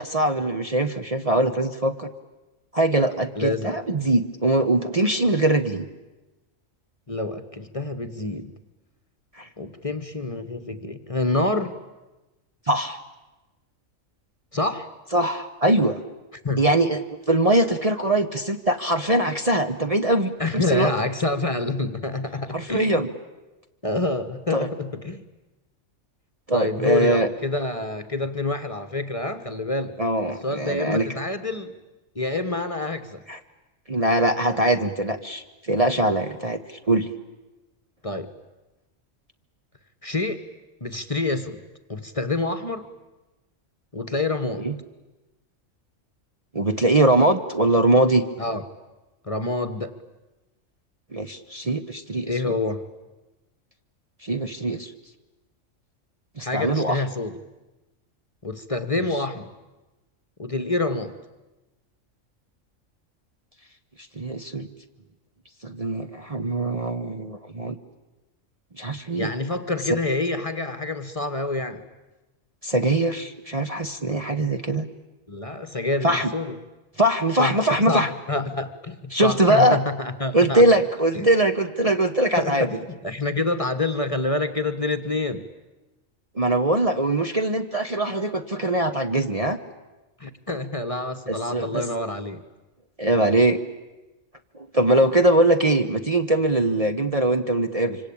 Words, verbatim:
صعب، مش هينفع مش هينفع اقول لك لازم تفكر. حاجه لو لازم. اكلتها بتزيد وما- وبتمشي من غير رجلين. لو اكلتها بتزيد وبتمشي من غير رجلين، النار. صح. صح. صح ايوه. يعني في الميه تفكيرك قريب، بس انت حرفيا عكسها، انت بعيد قوي في نفس الوقت. عكسها فعلا. حرفيا. آه. طيب. طيب طيب دوري انا اه. كده. كده اتنين واحد على فكرة، ها خلي بالك آه، السؤال ده، يا يعني اما عليك. تتعادل يا اما انا هكسب. لا لا هتعادل، متقلقش متقلقش عليا، هتعادل قول لي. طيب، شيء بتشتريه اسود وبتستخدمه احمر وتلاقيه رماد. وبتلاقيه رماد ولا رمادي؟ اه، رماد. ماشي، شيء بشتريه ايه اسود. هو؟ شيء بشتريه اسود حاجة بستعمله تشتريها احمر. سودا وتستخدمه ماشي. احمر وتلاقيه رماد. بشتريه اسود بستخدمه احمر رماد. مش عارف يعني ايه. فكر س... كده، هي هي حاجة حاجة مش صعبة قوي يعني. سجاير، مش عارف، حاسس ان هي حاجه زي كده. لا، سجاير دي مش فحم. سودا. فحم فحم صح فحم فحم. صح. شفت صح. بقى. قلت لك قلت لك قلت لك قلت لك هتعادل. احنا كده اتعادلنا، خلي بالك كده اتنين اتنين. ما انا بقول لك، والمشكله ان انت اخر واحده دي كنت فاكر ان هي هتعجزني، ها. لا بس بس طلعت، الله بس. ينور عليك. عيب عليك. طب ما لو كده بقول لك ايه، ما تيجي نكمل الجيم ده انا وانت ونتقابل.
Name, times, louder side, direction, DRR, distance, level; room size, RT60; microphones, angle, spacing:
voice 1, 0.0-2.1 2.7-5.9 9.4-9.5 12.7-13.0 15.1-16.0 16.6-17.0 17.3-20.9 22.5-23.1 24.5-24.7 26.5-27.3 30.0-31.1 33.3-33.4 33.9-37.1 44.5-44.7 46.5-48.2 51.1-52.5 54.2-54.9 56.4-57.0 59.0-59.1 64.1-64.7 65.6-67.8 68.8-69.3 72.6-74.9 76.0-76.3 77.0-78.1 79.1-79.8 80.3-82.7 86.3-89.6 91.3-91.8 93.0-93.6 94.5-98.0, right 1 dB, 30° right, 4 dB, 1.0 m, -22 dB
voice 2, 3.4-3.8 7.1-8.5 9.6-11.8 14.5-14.9 16.4-16.6 20.4-23.0 23.8-25.2 26.5-29.9 30.4-31.8 32.1-33.2 38.0-38.3 40.0-40.5 40.8-41.6 41.9-42.9 43.9-44.7 48.4-48.6 49.2-49.9 52.3-52.9 56.4-57.4 58.4-59.5 60.4-61.1 69.2-71.8 75.3-76.5 77.4-77.6 77.9-80.8 81.1-81.3 82.4-85.5 90.2-92.4, left 2 dB, 25° left, 10 dB, 1.2 m, -27 dB
25.5 x 25.5 x 8.7 m, 1.1 s
omnidirectional pair, 1.4 m